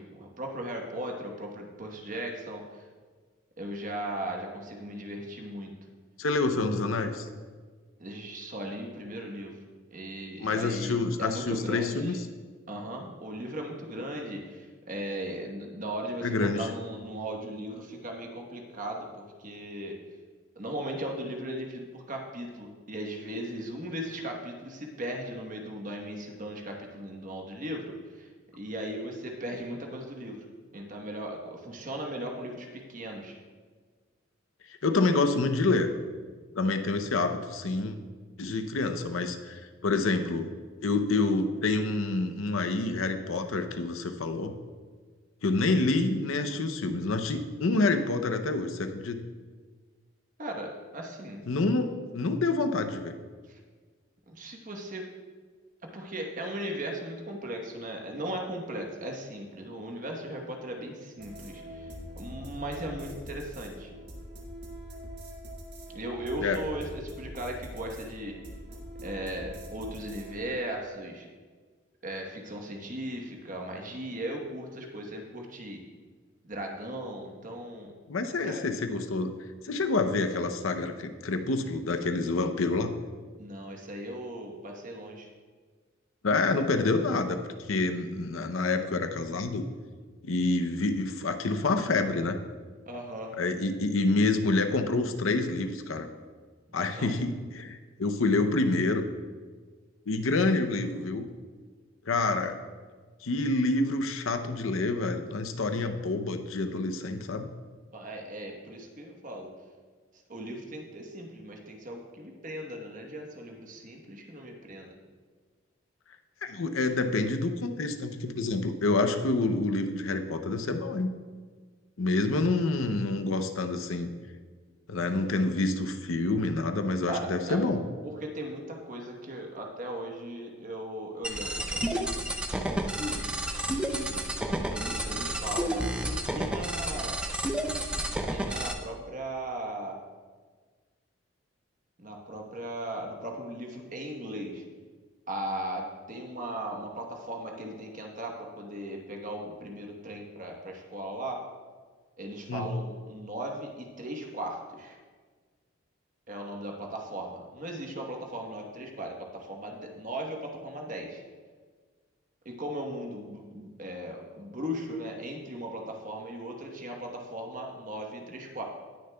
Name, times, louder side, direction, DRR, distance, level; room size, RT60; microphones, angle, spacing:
voice 1, 0.0-2.8 3.6-5.7 8.0-9.6 9.9-12.2 12.7-20.0 20.5-30.4 30.7-33.4 50.4-51.4 53.5-53.6 54.3-55.1 55.9-63.9 65.9-68.4 69.0-71.3 72.0-75.8 76.4-77.9 78.4-78.6 83.4-85.3 92.9-93.3 96.7-97.1 107.9-109.5 110.3-114.9 127.1-127.6 128.0-132.2 132.7-133.4 133.7-134.2 134.7-137.2 138.3-140.0 142.0-144.6 145.3-151.4 152.2-155.0 156.3-161.2 162.4-168.6, right 1 dB, 40° right, 1 dB, 1.1 m, -38 dB
voice 2, 6.2-7.3 10.4-12.2 16.2-16.7 34.8-35.9 36.5-38.0 38.4-40.5 40.8-44.5 45.4-49.2 51.5-53.1 66.4-66.6 78.1-79.3 79.6-82.9 86.2-87.4 87.7-89.7 90.2-92.4 93.4-96.1 96.7-99.1 100.1-101.3 102.1-102.6 103.2-107.5 116.4-121.1 122.0-124.1 124.9-127.8 152.5-152.7, left 3 dB, 90° left, 8 dB, 0.7 m, -27 dB
sound 1, 61.2-70.5, equal, 55° right, 1.8 m, -43 dB
sound 2, 131.2-138.7, right 1 dB, 5° right, 0.5 m, -31 dB
18.5 x 6.6 x 2.3 m, 1.5 s
head